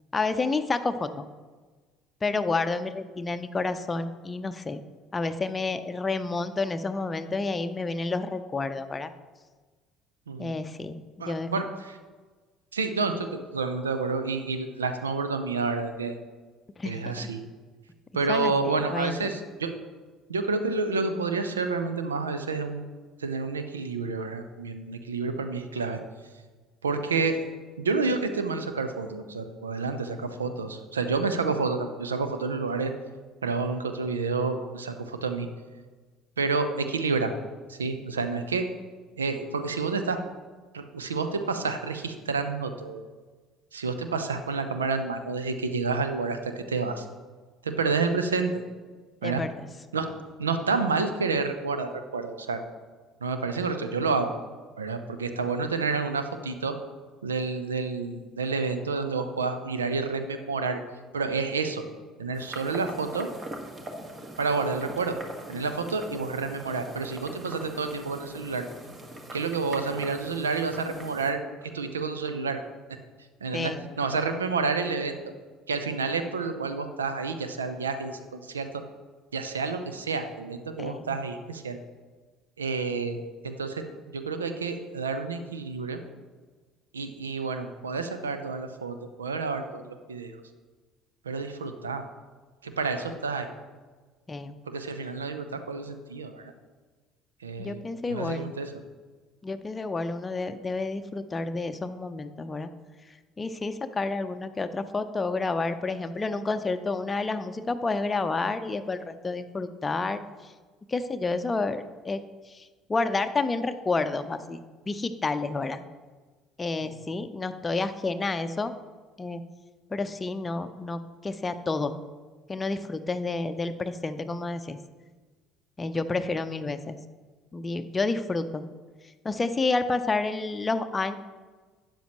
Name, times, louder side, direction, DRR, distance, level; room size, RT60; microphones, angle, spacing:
voice 1, 0.1-1.3 2.2-4.8 5.1-9.1 10.4-11.6 16.8-17.3 18.3-19.3 49.2-49.5 73.5-73.9 80.8-81.1 94.3-94.6 97.6-98.5 99.4-102.7 103.4-110.5 110.9-112.2 112.5-115.8 116.6-118.8 119.2-119.4 119.9-122.0 122.5-124.8 125.8-127.0 127.5-128.7 129.2-131.2, left 3 dB, 20° left, 8 dB, 0.6 m, -30 dB
voice 2, 11.2-12.0 12.7-16.2 16.8-17.4 18.1-19.7 20.3-22.8 23.2-26.0 26.8-27.4 27.8-32.9 33.4-35.5 36.4-37.3 37.7-38.7 39.2-40.2 40.7-43.0 43.7-47.0 47.6-48.5 49.2-49.4 49.9-50.1 50.4-52.6 53.2-54.3 54.8-56.7 57.2-60.8 61.1-61.8 62.2-63.3 64.4-65.1 65.5-68.7 69.3-71.4 71.7-72.6 73.4-75.2 75.7-78.7 79.3-81.8 82.6-83.8 84.1-86.0 86.9-90.4 91.2-92.1 92.6-93.5 94.7-96.5 97.4-98.7, right 4 dB, 80° right, 8 dB, 0.6 m, -29 dB
Pot of Water Boiling, 62.3-71.3, right 1 dB, 30° right, 1.7 m, -42 dB
12.0 x 8.9 x 3.0 m, 1.4 s
figure-of-eight pair, 60°, 0 cm